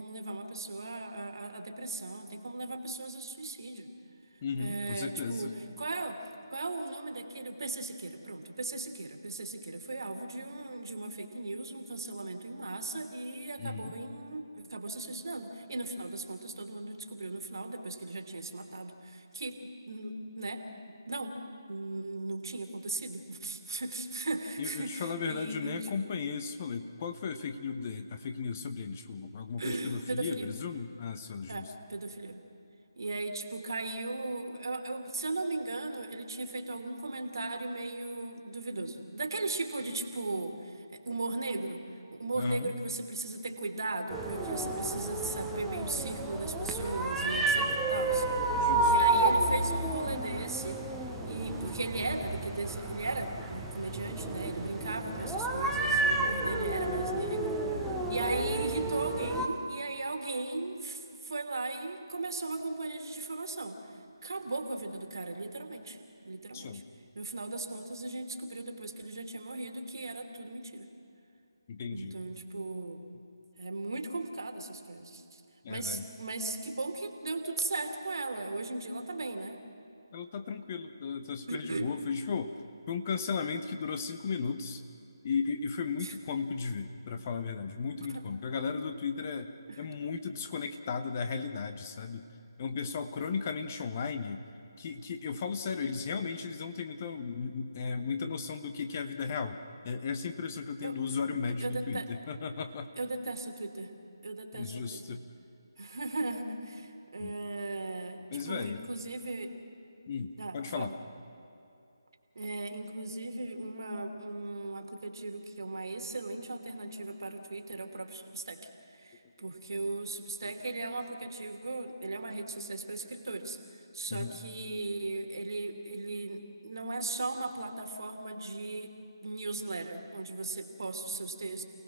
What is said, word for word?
como levar uma pessoa à, à depressão, tem como levar pessoas ao suicídio. Uhum, é, com certeza. Tipo, qual, é, qual é o nome daquele? O P C Siqueira, pronto, o P C Siqueira. O P C Siqueira foi alvo de, um, de uma fake news, um cancelamento em massa e acabou, uhum. em, acabou se suicidando. E no final das contas, todo mundo descobriu no final, depois que ele já tinha se matado, que, né, não, não tinha acontecido. Eu, eu te falar a verdade, eu nem acompanhei esse rolê. Qual foi a fake news, dele, a fake news sobre ele? Tipo, alguma coisa de pedofilia, pedofilia. presumo? Ah, só justo. É, pedofilia. E aí, tipo, caiu... Eu, eu, se eu não me engano, ele tinha feito algum comentário meio duvidoso. Daquele tipo de, tipo, humor negro. Humor uhum. negro que você precisa ter cuidado, porque você precisa saber meio o círculo das pessoas. E aí ele fez um rolê desse, e, porque ele era, ele era um comediante, né? Ele brincava nessas coisas, ele era mais negro. E aí irritou alguém, e aí alguém foi lá e começou uma campanha de difamação. Acabou com a vida do cara, literalmente. Literalmente. Sim. No final das contas, a gente descobriu depois que ele já tinha morrido que era tudo mentira. Entendi. Então, tipo, é muito complicado essas coisas. É, mas, mas que bom que deu tudo certo com ela. Hoje em dia ela tá bem, né? Ela tá tranquila, ela tá super de boa. Foi, tipo, foi um cancelamento que durou cinco minutos e, e foi muito cômico de ver, pra falar a verdade. Muito, muito cômico. A galera do Twitter é, é muito desconectada da realidade, sabe? É um pessoal cronicamente online que, que eu falo sério, eles realmente eles não têm muita, é, muita noção do que, que é a vida real. É essa impressão que eu tenho eu, do usuário médio do Twitter. Eu detesto o Twitter. Eu detesto Justo. o Twitter. é, Mas, tipo, velho... Inclusive... Hum, ah, pode falar. É, inclusive, uma, um aplicativo que é uma excelente alternativa para o Twitter é o próprio Substack. Porque o Substack ele é um aplicativo, ele é uma rede social para escritores. Só que ele, ele não é só uma plataforma de newsletter, onde você posta os seus textos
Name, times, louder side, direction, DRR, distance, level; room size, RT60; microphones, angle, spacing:
voice 1, 0.0-3.9 4.6-6.2 6.5-21.4 21.6-26.2 29.6-30.5 31.5-32.4 33.0-41.8 42.1-50.8 51.2-57.6 58.1-66.8 67.1-70.9 71.8-73.1 73.6-75.4 75.7-79.6 81.5-81.9 86.0-86.1 88.1-88.2 89.7-89.8 100.8-100.9 101.6-102.1 103.0-103.9 104.2-105.2 105.8-109.5 110.4-110.9 112.3-118.6 118.9-123.6 123.9-128.9 129.2-131.6, right 2 dB, 60° right, 5 dB, 2.5 m, -37 dB
voice 2, 4.4-5.5 13.6-13.9 24.6-31.7 42.4-42.7 48.5-48.9 66.5-66.8 71.7-72.2 75.6-76.0 80.1-82.6 82.9-84.8 85.2-92.2 92.6-94.4 94.8-102.9 104.5-105.2 107.2-107.3 108.3-108.8 110.1-110.9 124.1-124.3, left 5 dB, 30° left, 8 dB, 1.1 m, -35 dB
sound 1, 44.1-59.5, right 2 dB, 5° right, 1.3 m, -31 dB
28.5 x 18.5 x 6.2 m, 2.7 s
figure-of-eight pair, 150°, 2 cm